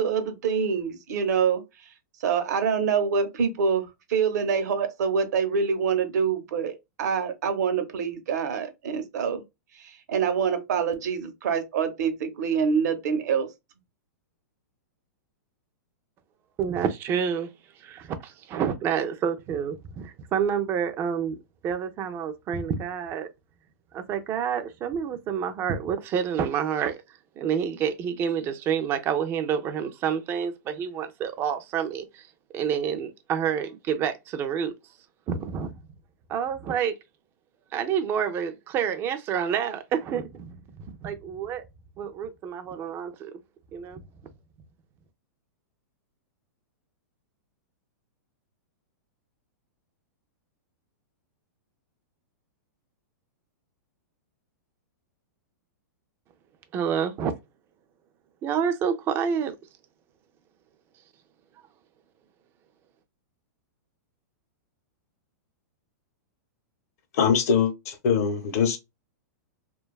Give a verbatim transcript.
other things, you know. So I don't know what people feel in their hearts or what they really want to do, but I I want to please God, and so and I want to follow Jesus Christ authentically and nothing else. That's true. That is so true. So I remember um, the other time I was praying to God, I was like, God, show me what's in my heart, what's hidden in my heart. And then he gave, he gave me this dream, like I will hand over him some things, but he wants it all from me. And then I heard, get back to the roots. I was like, I need more of a clear answer on that. Like, what what roots am I holding on to, you know? Hello? Y'all are so quiet. I'm still too. Just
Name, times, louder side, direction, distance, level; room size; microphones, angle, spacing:
voice 1, 0.0-1.6 2.2-9.4 9.7-13.5, right 6 dB, 70° right, 0.7 m, -26 dB
voice 2, 16.6-17.5 17.8-21.4 21.6-23.3 23.9-27.0 27.4-32.3 32.5-34.7 35.3-35.8 36.3-37.0 37.7-41.6 42.0-43.4 43.7-44.0 56.7-57.3 58.4-59.6, right 7 dB, 25° right, 0.4 m, -28 dB
voice 3, 67.2-68.8, left 6 dB, 55° left, 0.7 m, -23 dB
2.6 x 2.2 x 2.3 m
hypercardioid pair, 140°, 10 cm